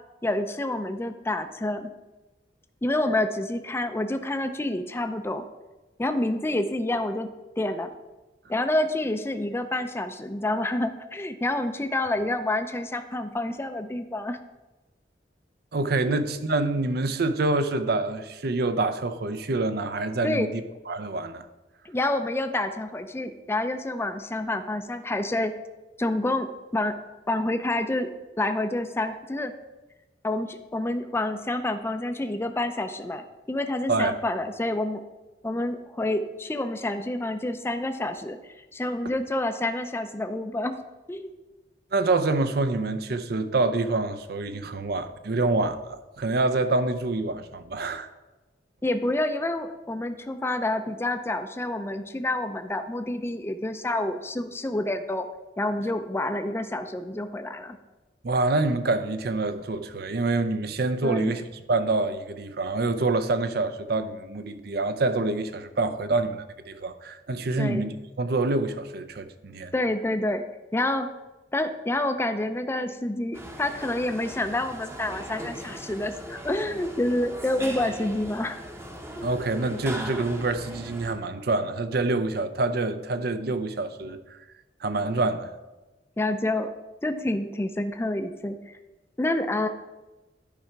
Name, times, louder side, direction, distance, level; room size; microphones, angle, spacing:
voice 1, 0.2-1.9 2.8-5.4 6.0-7.3 7.6-7.9 8.5-14.4 16.1-16.2 20.2-20.5 21.9-25.5 26.0-27.0 27.3-28.1 28.4-29.5 30.2-35.0 35.4-38.4 38.7-40.7 41.1-41.3 48.8-55.3 55.6-57.8 61.0-61.3 67.6-67.9 69.7-70.4 70.7-71.1 71.5-78.6 79.7-79.8 86.2-86.7 87.0-88.7 89.2-89.7, left 1 dB, 15° left, 0.4 m, -28 dB
voice 2, 15.7-21.5 33.9-34.2 41.9-48.1 58.2-69.7 79.2-84.2 84.8-85.5, right 2 dB, 60° right, 0.6 m, -26 dB
sound 1, 73.3-81.1, right 1 dB, 15° right, 0.8 m, -39 dB
10.5 x 4.9 x 4.5 m
head